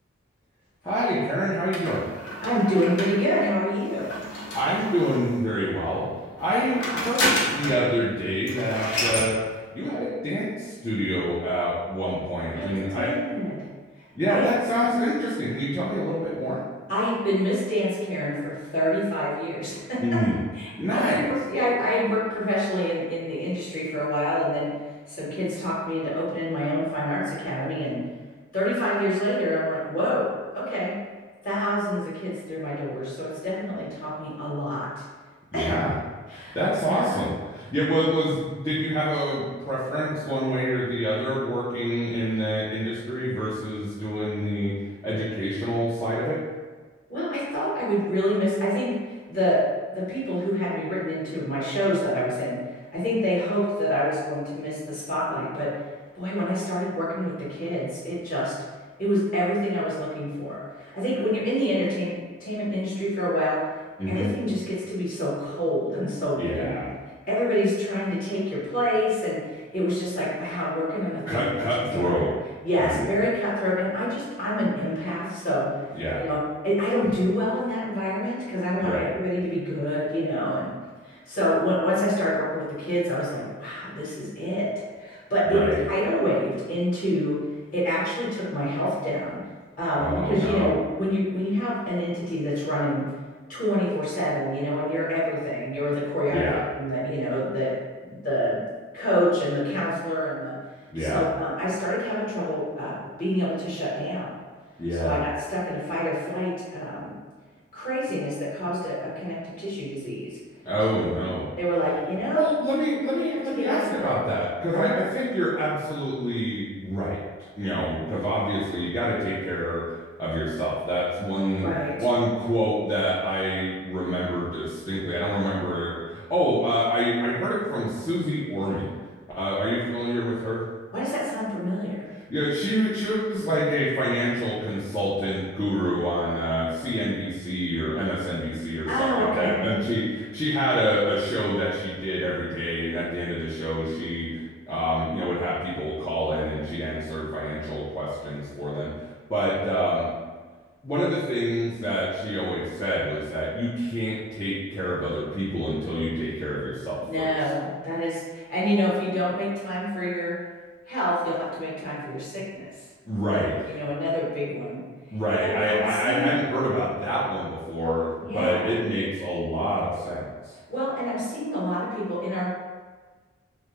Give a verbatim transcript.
Hi, Karen. How are you doing? I'm doing pretty good. How are you? I'm doing very well. I heard the other day that uh, you had a dance studio at one point, and I yeah, that sounds interesting. Can you tell me a little bit more? I've been Miss Dance Karen for thirty-five years. Mm, I nice. worked, yeah, I, I worked professionally in, in the industry for a while, and then some kids talked me into opening my own fine arts academy. And thirty-five years later, I'm like, whoa, okay, thousands of kids through my doors. So it's definitely taught me a lot. Yeah, that's Yeah. awesome. Yeah, well, was did you have a preference one way or the other working in the industry versus doing the educational side of it? Well, I thought I would really miss. I think the the people who had me written into my shows that I was in, I think they hoped that I was going to miss the spotlight. But boy, when I started working with the kids, it just it was everything I was looking for. I think when you're in the entertainment industry for a while, Mm-hmm. everything just gets to be so cold and so Yeah. everybody's trying to take your place, and it was just like, wow, working in a Cut theater is just different. cutthroat. Yes, very cutthroat, and I just I'm an empath, so you Yeah. know, and I don't do well in that environment because I want Right. everybody to be good, you know. And so when, once I started working with the kids, I was like, wow, this is it. But it Right. tidal waved into it actually took my health down. Um, Oh because you know, no. when you when you have an entity that's running twenty-four seven, you know, and you're everything, you're the choreographer Yeah. and the, you know, the the coach and the counselor and the Yeah. so um, I started having trouble uh, being able to shut down. So I Yeah. got stuck in a fight or flight um, craziness that caused a, a connective tissue disease. Oh So no. they were like, you know, Well, let me let you me have to let me get ask about that because I, I think you're absolutely right. You know, because obviously you got to take care of yourself. That's one right. one quote that I remember distinctly. I don't remember. Oh, uh, I I heard it from Susie Orman. Uh, are you familiar with her? Why does that sound familiar? Yeah, she she was like a financial consultant guru on uh, C N B C or M S N B C or something Oh, like that. okay. And she she had a, a show that she did every day, and at the end of the show, she um, you know would have people call in and she answered financial questions for them. But um, one of the things that she always said was that you can't take care of other people until you take care of yourself first. No, that is, and you know, if you don't make time for your health, you'll have to make time for your sickness. Right. You know, another big one. Right. And I, I I seeing, hadn't heard about that one before, but yeah. it makes a lot of sense. Well, and I'm seeing a lot of people in our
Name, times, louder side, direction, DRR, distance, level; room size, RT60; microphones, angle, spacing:
voice 1, 0.8-2.0 4.5-6.1 6.4-13.1 14.1-16.6 20.0-20.4 20.8-21.2 35.5-35.9 36.3-44.7 45.0-46.4 64.0-64.2 66.4-66.9 71.3-72.3 72.8-73.1 75.9-76.2 78.8-79.1 85.5-85.8 90.0-90.7 96.3-96.6 100.9-101.2 104.8-105.2 110.7-111.5 112.2-117.2 117.6-121.7 122.0-128.9 129.3-130.6 132.3-144.4 144.7-148.9 149.3-150.1 150.8-157.3 163.0-163.8 165.1-170.5, equal, 20° left, -11 dB, 0.4 m, -27 dB
sound 1, 1.7-5.4 6.3-7.9 8.2-8.3 8.5-9.3, left 1 dB, 90° left, 0.5 m, -29 dB
voice 2, 2.4-4.2 12.5-13.7 14.3-14.5 16.9-20.0 20.6-24.7 25.1-28.0 28.5-30.9 31.4-35.0 35.5-35.7 36.3-36.6 36.8-37.3 38.0-38.1 47.1-49.6 49.9-52.6 52.9-55.7 56.1-58.5 59.0-62.1 62.4-63.6 64.1-66.8 67.3-71.5 71.9-72.3 72.6-75.8 76.2-80.7 81.0-84.7 85.0-85.6 85.9-87.4 87.7-89.4 89.8-93.0 93.5-97.7 98.1-98.6 98.9-100.5 101.0-104.4 105.0-107.1 107.7-110.4 111.6-112.5 113.2-114.1 114.7-115.0 121.6-121.9 130.9-132.0 138.9-139.7 157.0-160.3 160.9-162.7 163.7-164.8 165.3-166.3 168.2-168.9 170.7-172.5, equal, 45° left, -9 dB, 1.0 m, -27 dB
2.2 x 2.0 x 2.9 m, 1.4 s
head